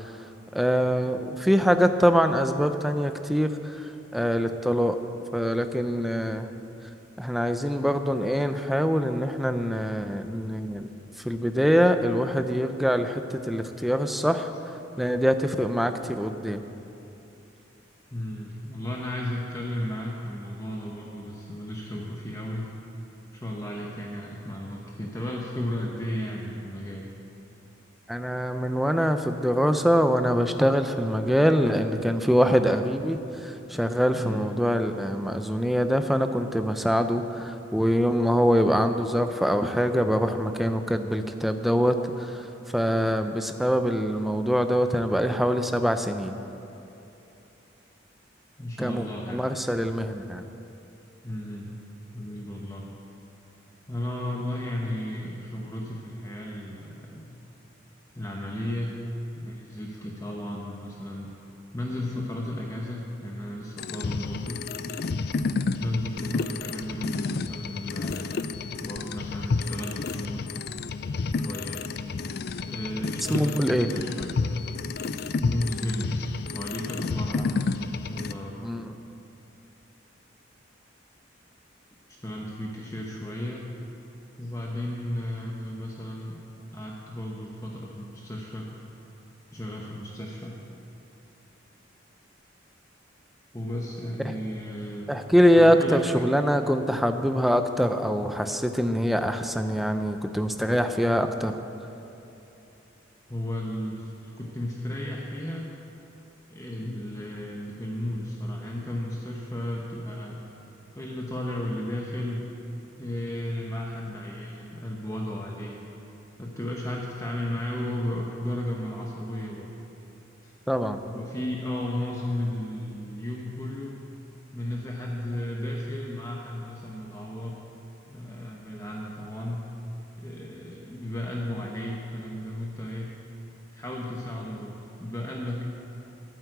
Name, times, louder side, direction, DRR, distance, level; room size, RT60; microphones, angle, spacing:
voice 1, 0.5-5.0 5.3-6.5 7.2-10.9 11.2-14.5 15.0-16.6 28.1-46.3 48.8-50.4 73.3-73.9 78.6-78.9 94.2-94.3 95.1-101.6 120.7-121.0, equal, ahead, 7 dB, 0.5 m, -24 dB
voice 2, 18.1-22.7 23.3-27.1 34.1-34.4 48.6-49.4 51.2-51.7 52.1-52.9 53.9-57.3 58.1-59.0 59.3-61.3 61.7-64.6 65.8-68.3 68.8-70.5 71.3-71.8 72.7-74.3 75.4-78.6 82.2-83.6 84.4-86.4 86.7-88.7 89.5-90.6 93.5-95.1 95.5-96.0 103.3-105.7 106.5-110.4 110.9-112.4 113.0-115.8 116.4-119.7 120.4-120.5 121.0-124.0 124.5-127.7 128.1-129.7 130.2-133.1 133.7-135.6, left 1 dB, 15° left, -2 dB, 0.9 m, -34 dB
sound 1, 63.8-78.3, left 4 dB, 55° left, 0.4 m, -30 dB
12.0 x 9.4 x 8.0 m, 2.9 s
head